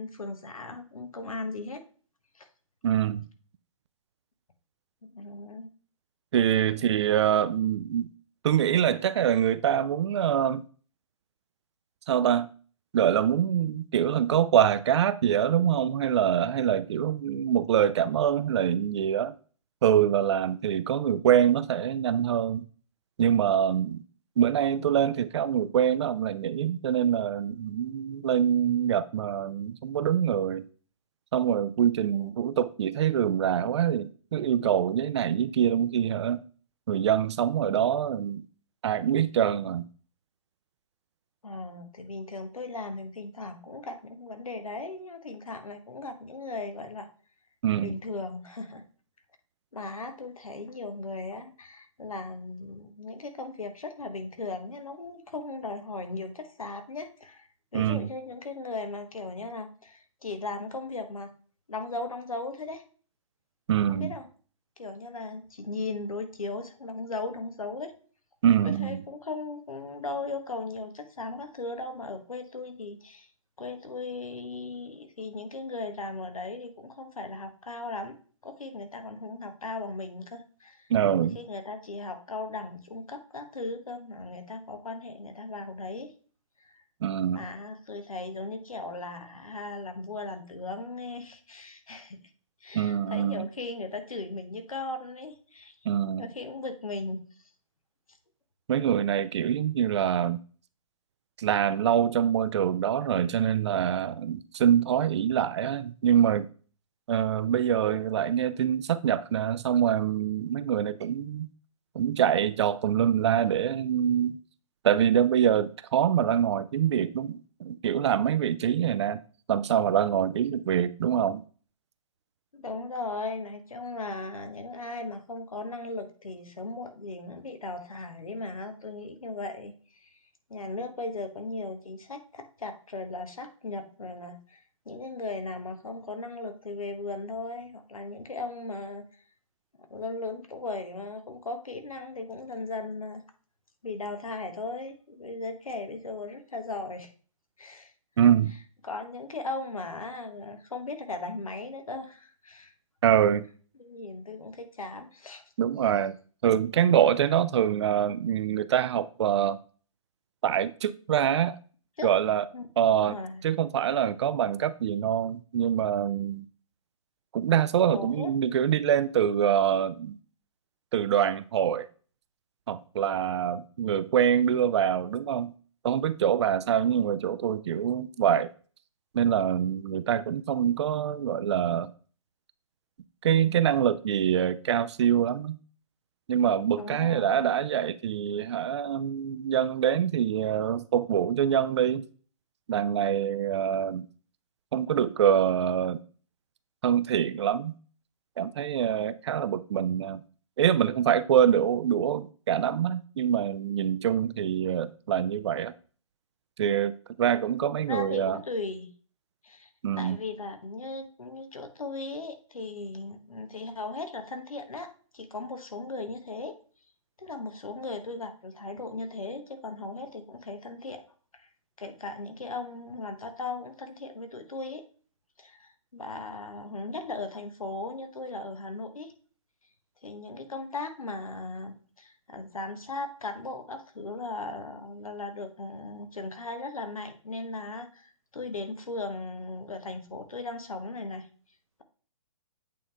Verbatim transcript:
phường xã, công an gì hết. Ừm. Ừm. Thì thì, ờ, ừm, ừm, tôi nghĩ là chắc là người ta muốn, ơ sao ta? Gọi là, muốn, kiểu là, có quà cáp gì đó, đúng hông? Hay là hay là, kiểu, ưm, một lời cảm ơn hay là gì đó. Thường là làm thì có người quen nó sẽ nhanh hơn, nhưng mà bữa nay tôi lên thì cái ông người quen đó ổng lại nghỉ, cho nên là, ừm, lên gặp mà không có đúng người. Xong rồi quy trình thủ tục gì thấy rườm rà quá thì cứ yêu cầu giấy này giấy kia, trong khi hả, người dân sống ở đó, ừm, ai cũng biết hết trơn rồi. Ờ, thì bình thường tôi làm thì thỉnh thoảng cũng gặp những vấn đề đấy, nhưng mà thỉnh thoảng lại cũng gặp những người, gọi là, Ừm. bình thường. Mà á, tôi thấy nhiều người á, làm những cái công việc rất là bình thường nhá, nó cũng không đòi hỏi nhiều chất xám nhá. Ví dụ Ừm. như những cái người mà, kiểu như là, chỉ làm công việc mà đóng dấu, đóng dấu thôi đấy. Ông biết Ừm. không? Kiểu như là, chỉ nhìn đối chiếu xong đóng dấu, đóng dấu ấy. Tôi Ừm, thấy ừm. cũng không, ưm, đâu yêu cầu nhiều chất xám các thứ đâu, mà ở quê tui thì quê tui thì những cái người làm ở đấy thì cũng không phải là học cao lắm, có khi người ta còn không học cao bằng mình cơ. Có Ừ. khi người ta chỉ học cao đẳng, trung cấp các thứ cơ, mà người ta có quan hệ người ta vào đấy. Mà Ừm. á, tôi thấy, giống như kiểu là, ha, làm vua làm tướng ấy. Ừm, Thấy nhiều ừm. khi người ta chửi mình như con ấy, Ừm. nhiều khi cũng bực mình. Mấy người này, kiểu, giống như là, làm lâu trong môi trường đó rồi, cho nên là sinh thói ỷ lại á. Nhưng mà, ờ, bây giờ lại nghe tin sáp nhập nè, xong rồi mấy người này cũng cũng chạy trọt tùm lum tùm la để ưm, tại vì đâu bây giờ khó mà ra ngoài kiếm việc, đúng kiểu, làm mấy vị trí này nè, làm sao mà ra ngoài kiếm được việc, đúng hông? Đúng rồi, nói chung là những ai mà không có năng lực thì sớm muộn gì cũng bị đào thải ấy mà, tôi nghĩ như vậy. Nhà nước bây giờ có nhiều chính sách thắt chặt rồi là sáp nhập, rồi là những cái người nào mà không có năng lực thì về vườn thôi, hoặc là những cái ông mà lớn lớn tuổi mà không có kỹ năng thì cũng dần dần là bị đào thải thôi. Bây giới trẻ bây giờ rất là giỏi. Ừm. Có những cái ông mà á, là không biết là cả đánh máy nữa cơ. Ừ. Nhìn tôi cũng thấy chán. Đúng rồi, thường cán bộ trên đó thường, ờ, ừm, người ta học, ờ, tại chức ra á, Chức. gọi là, Ừm, ờ, rồi. chứ không phải là có bằng cấp gì ngon. Nhưng mà cũng đa số là Hầu hết. cũng đi, kiểu, đi lên từ, ờ, từ đoàn hội hoặc là người quen đưa vào, đúng hông? Tôi hông biết chỗ bà sao nhưng mà chỗ tôi, kiểu, vậy, nên là người ta cũng không có, gọi là cái cái năng lực gì, ờ, cao siêu lắm á. Nhưng mà bực Đúng cái là đã rồi. đã vậy thì hả, dân đến thì, ờ, phục vụ cho dân đi, đằng này, ờ, không có được, ờ, thân thiện lắm, cảm thấy, ờ, khá là bực mình nha. Ý là mình không phải quơ đũa đũa cả nắm á, nhưng mà nhìn chung thì, ờ, là như vậy á. Thì thực ra cũng có mấy Ra người, thì cũng ờ tùy. Tại Ừm. vì là như như chỗ tôi ấy thì, ừm, thì hầu hết là thân thiện á, chỉ có một số người như thế. Tức là một số người tôi gặp được thái độ như thế, chứ còn hầu hết thì cũng thấy thân thiện. Kể cả những cái ông làm to to cũng thân thiện với tụi tui ấy. Và, ừm, nhất là ở thành phố như tôi là ở Hà Nội ấy, thì những cái công tác mà, à, giám sát cán bộ các thứ là là là được, ừm, triển khai rất là mạnh. Nên là á, tôi đến phường ở thành phố tôi đang sống này này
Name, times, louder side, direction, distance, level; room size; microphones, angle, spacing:
voice 1, 0.0-1.8 2.3-2.5 5.0-5.7 32.1-32.3 41.4-47.1 47.8-48.8 49.7-61.3 61.7-62.8 63.9-64.3 64.8-67.9 68.6-73.3 73.6-78.2 78.4-80.9 81.2-86.1 86.6-86.8 87.3-92.2 92.6-95.7 96.2-97.2 122.5-130.2 130.5-139.0 139.8-143.2 143.8-147.1 147.6-147.9 148.8-152.7 153.8-155.4 162.0-162.1 162.5-162.7 163.0-163.4 167.9-168.3 186.8-187.4 207.9-208.9 209.4-209.7 210.0-216.6 217.2-221.0 221.3-221.5 221.8-224.8 225.4-229.1 230.0-241.3, left 3 dB, 90° left, 1.2 m, -37 dB
voice 2, 2.8-3.2 6.3-8.1 8.4-10.6 12.1-12.5 12.9-19.3 19.8-22.6 23.2-24.0 24.4-30.6 31.3-36.4 36.9-38.4 38.8-39.9 47.6-48.0 57.7-58.1 63.7-64.1 68.4-69.0 80.9-81.4 87.0-87.5 92.7-93.5 95.9-96.3 98.7-100.4 101.4-106.5 107.1-111.5 111.9-114.4 114.8-119.2 119.5-121.4 148.2-148.5 153.0-153.5 155.6-156.2 156.4-159.6 160.4-161.6 162.0-162.4 162.8-163.2 163.4-166.5 167.3-170.2 170.9-171.9 172.7-175.5 175.8-178.5 179.1-181.9 183.2-185.6 186.3-192.1 192.7-194.1 194.7-196.0 196.8-197.7 198.4-200.2 200.6-205.7 206.6-208.4 209.8-210.2, right 9 dB, 55° right, 0.5 m, -25 dB
8.4 x 3.7 x 3.4 m
hypercardioid pair, 140°, 17 cm